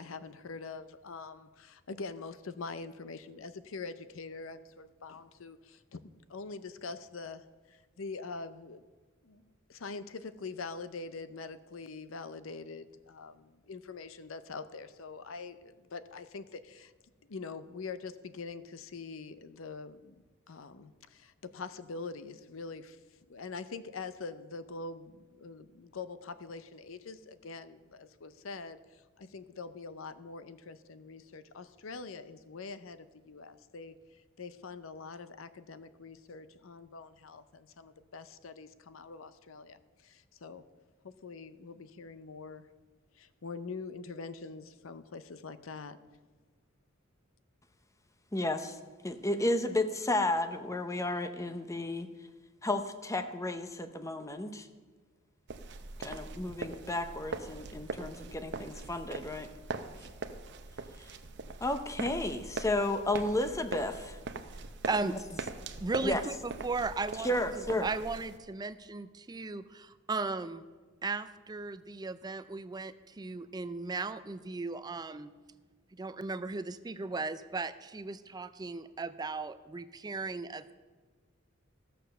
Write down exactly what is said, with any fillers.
I haven't heard of. Um, again, most of my information, as a peer educator, I'm sort of bound to, to only discuss the, the uh, scientifically validated, medically validated um, information that's out there. So I, but I think that, you know, we are just beginning to see the, um, the possibilities really. And I think as the, the globe, uh, global population ages, again, as was said, I think there'll be a lot more interest in research. Australia is way ahead of the U S. They, they fund a lot of academic research on bone health, and some of the best studies come out of Australia. So hopefully we'll be hearing more, more new interventions from places like that. Yes, it, it is a bit sad where we are in the health tech race at the moment, kind of moving backwards in, in terms of getting things funded, right? Okay, so Elizabeth. Um, really yes. quick before, I wanted, sure, sure. I wanted to mention too, um, after the event we went to in Mountain View, um, I don't remember who the speaker was, but she was talking about repairing of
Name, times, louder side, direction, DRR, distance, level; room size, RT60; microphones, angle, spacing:
voice 1, 0.0-8.9 9.2-9.4 9.7-16.9 17.3-20.1 20.5-23.0 23.3-40.6 41.0-42.7 43.2-46.0, left 4 dB, 70° left, 13 dB, 0.6 m, -44 dB
voice 2, 48.3-48.8 49.0-52.1 52.6-54.7 56.0-59.5 61.6-64.2 65.0-65.2 66.0-66.2 67.2-67.9, left 1 dB, 15° left, 9 dB, 0.7 m, -32 dB
sound 1, 55.5-68.4, right 3 dB, 55° right, 0.7 m, -42 dB
voice 3, 64.9-65.4 65.8-70.6 71.0-75.3 76.0-80.8, right 3 dB, 20° right, 13 dB, 0.4 m, -36 dB
14.0 x 6.8 x 6.6 m, 1.3 s
head